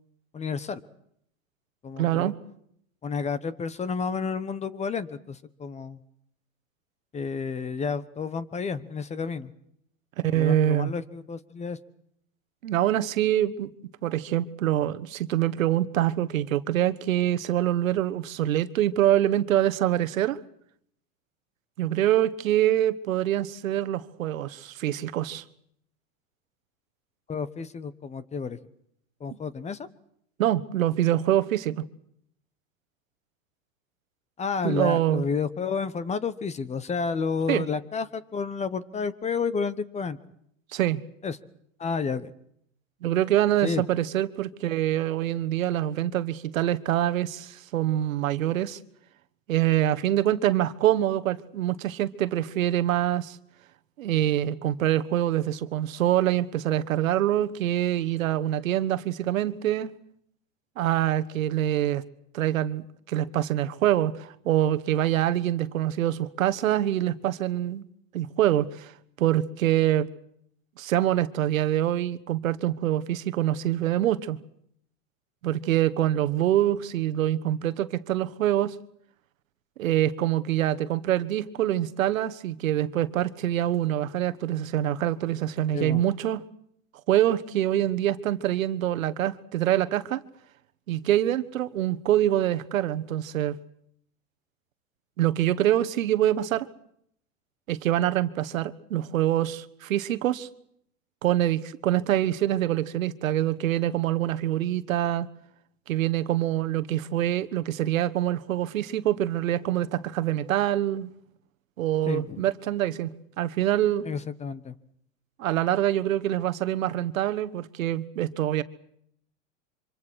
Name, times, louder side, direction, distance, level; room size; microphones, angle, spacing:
voice 1, 0.3-0.8 1.8-2.3 3.0-6.0 7.1-9.5 10.3-11.8 27.3-28.6 29.2-29.9 34.4-40.2 41.2-41.4 41.8-42.3 43.6-43.8 85.7-86.0 112.1-112.5 114.0-114.7, left 5 dB, 15° left, 1.1 m, -30 dB
voice 2, 2.0-2.3 10.2-10.9 12.6-13.7 14.0-20.4 21.8-25.4 29.3-29.4 30.4-31.7 34.6-35.2 37.5-37.6 40.7-41.0 43.0-48.8 49.5-53.4 54.0-59.9 60.8-62.0 62.3-67.8 68.1-68.9 69.2-70.1 70.8-74.4 75.4-78.7 79.8-86.4 87.1-90.2 90.9-93.6 95.2-96.7 97.7-100.5 101.2-105.3 105.9-111.1 111.8-113.1 113.4-114.0 115.4-118.6, right 12 dB, 80° right, 1.4 m, -25 dB
25.5 x 25.5 x 6.3 m
supercardioid pair, 130°, 40 cm